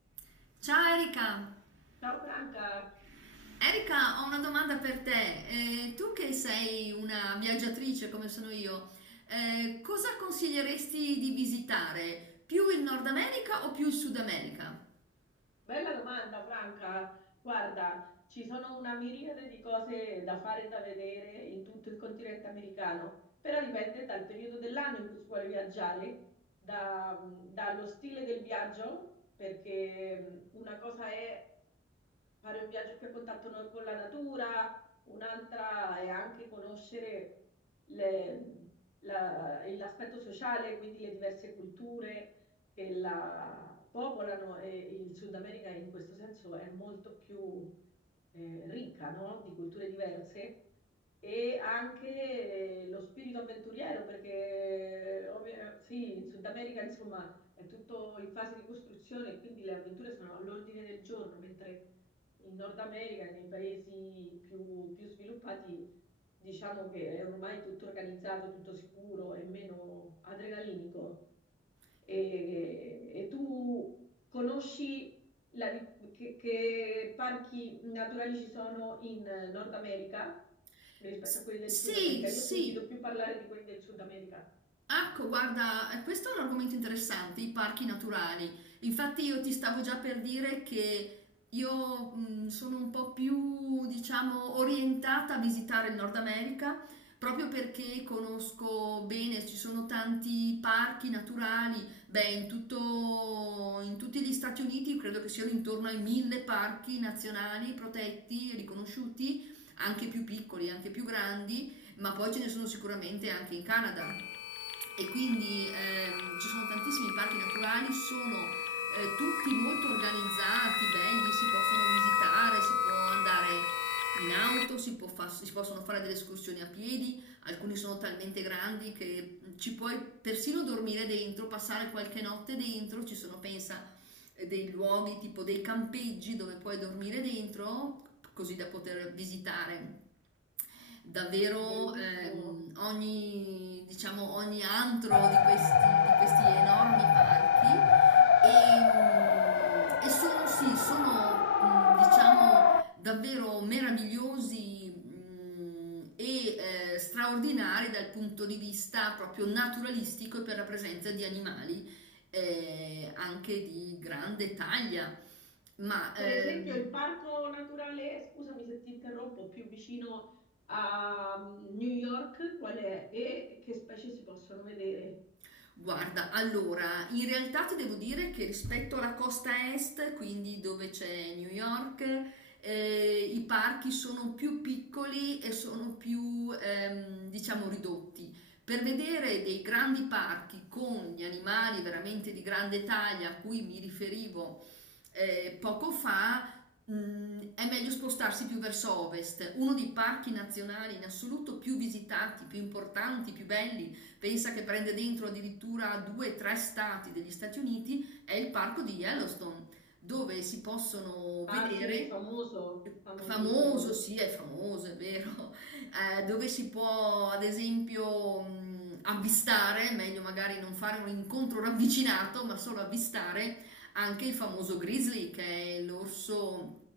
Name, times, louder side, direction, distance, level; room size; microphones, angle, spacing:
voice 1, 0.6-1.6 3.2-14.8 80.8-80.9 81.3-81.4 81.7-82.7 84.9-91.2 91.5-114.3 115.0-138.0 138.4-140.0 140.7-165.5 165.8-166.8 175.5-196.6 196.9-212.1 213.2-226.8, right 2 dB, 85° right, 2.1 m, -35 dB
voice 2, 2.0-2.9 15.7-17.1 17.4-18.0 18.3-23.1 23.4-26.2 26.6-29.1 29.4-31.4 32.4-34.7 35.1-37.3 37.9-38.7 39.0-42.2 42.8-47.7 48.3-50.5 51.2-57.3 57.6-61.8 62.4-65.9 66.4-71.2 72.1-73.9 74.3-75.1 75.5-80.4 81.0-84.4 141.6-142.7 166.2-170.2 170.7-175.2 211.5-213.9, equal, 40° left, 2.5 m, -40 dB
sound 1, 114.0-124.7, left 7 dB, 90° left, 0.8 m, -33 dB
sound 2, 145.1-152.8, left 7 dB, 65° left, 0.3 m, -23 dB
22.0 x 8.3 x 3.3 m
head